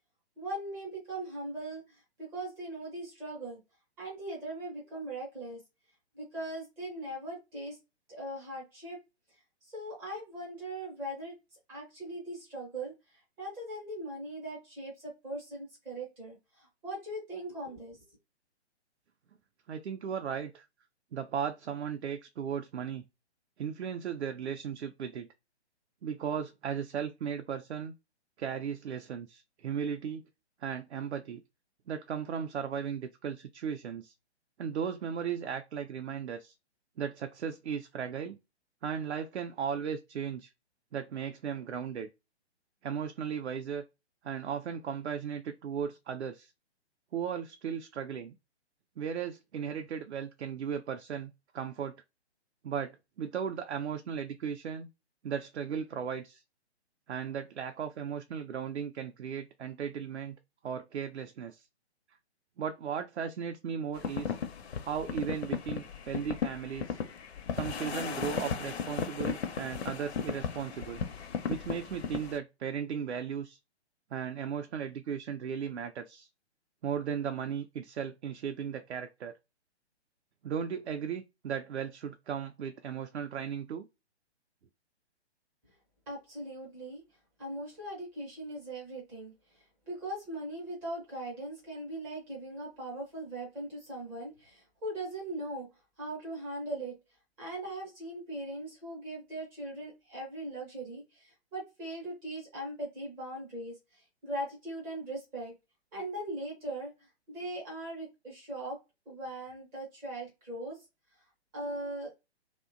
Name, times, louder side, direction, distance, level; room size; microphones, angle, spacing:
voice 1, 0.4-3.6 4.0-5.6 6.1-7.8 8.1-9.0 9.6-11.4 11.7-18.0 86.1-87.0 87.4-95.7 96.0-97.0 97.4-105.5 105.9-108.8 109.1-110.8 111.5-112.1, right 1 dB, 5° right, 0.4 m, -40 dB
voice 2, 19.7-20.6 21.1-23.0 23.6-25.3 26.0-27.9 28.4-30.2 30.6-31.4 31.9-34.1 34.6-36.5 37.0-38.4 38.8-40.5 40.9-42.1 42.8-43.8 44.2-46.5 47.1-48.4 49.0-51.9 52.6-52.9 53.2-54.9 55.2-56.4 57.1-60.4 60.6-61.7 62.6-64.4 64.8-67.0 67.5-71.0 71.5-73.6 74.1-76.3 76.8-79.3 80.4-83.9, right 7 dB, 75° right, 0.5 m, -36 dB
sound 1, 64.0-72.4, left 7 dB, 65° left, 0.6 m, -36 dB
2.7 x 2.1 x 2.4 m
figure-of-eight pair, 135°, 34 cm